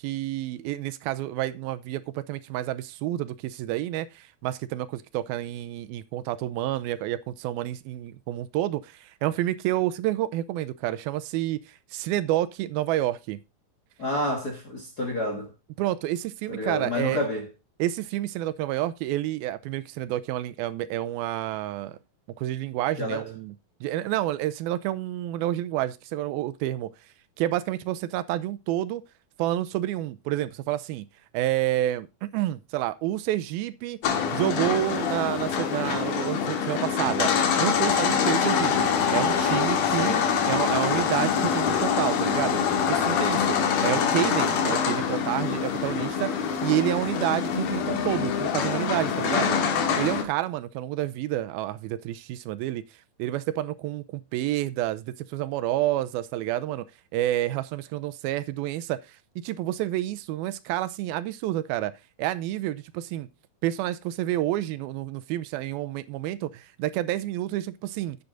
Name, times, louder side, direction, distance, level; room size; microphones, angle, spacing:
voice 1, 0.0-13.4 15.8-17.2 17.8-22.0 22.4-23.5 23.8-26.9 27.4-29.0 29.4-31.1 31.3-34.0 34.3-40.2 40.5-42.6 42.9-43.6 43.8-49.6 50.0-52.8 53.2-56.9 57.1-59.2 59.4-61.9 62.2-63.3 63.6-68.2, right 14 dB, 85° right, 2.5 m, -29 dB
voice 2, 14.0-15.5 16.5-17.5 23.0-23.2 39.8-40.3 43.8-44.1, left 1 dB, 40° left, 1.5 m, -30 dB
sound 1, 34.0-50.2, left 7 dB, 75° left, 3.3 m, -25 dB
10.5 x 8.3 x 3.8 m
omnidirectional pair, 4.3 m